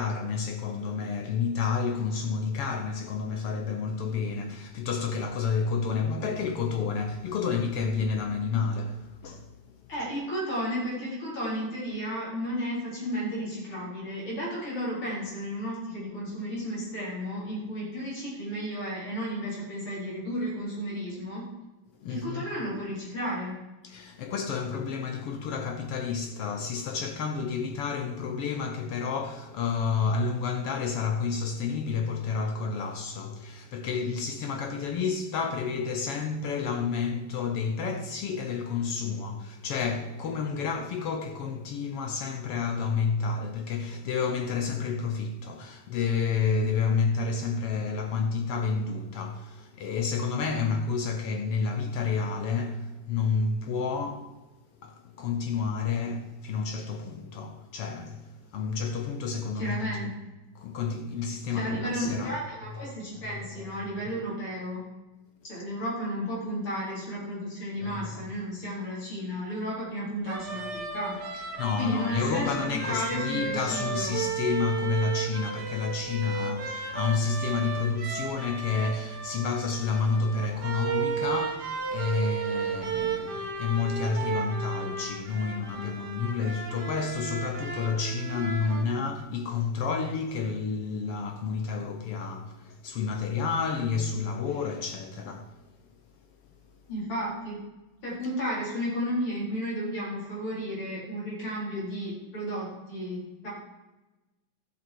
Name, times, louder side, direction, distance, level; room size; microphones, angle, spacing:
voice 1, 0.0-9.5 22.0-22.4 23.8-54.3 54.8-60.1 60.5-62.4 63.3-63.7 67.8-68.3 71.3-95.6, left 5 dB, 70° left, 1.4 m, -30 dB
voice 2, 9.9-21.4 22.1-23.5 59.6-60.1 61.5-64.8 65.4-71.1 71.8-74.1 96.9-97.6 98.0-103.5, equal, 45° left, 5.1 m, -33 dB
Violin sound melody on E string, 70.3-88.8, right 5 dB, 50° right, 1.3 m, -34 dB
13.0 x 7.9 x 4.6 m
omnidirectional pair, 3.5 m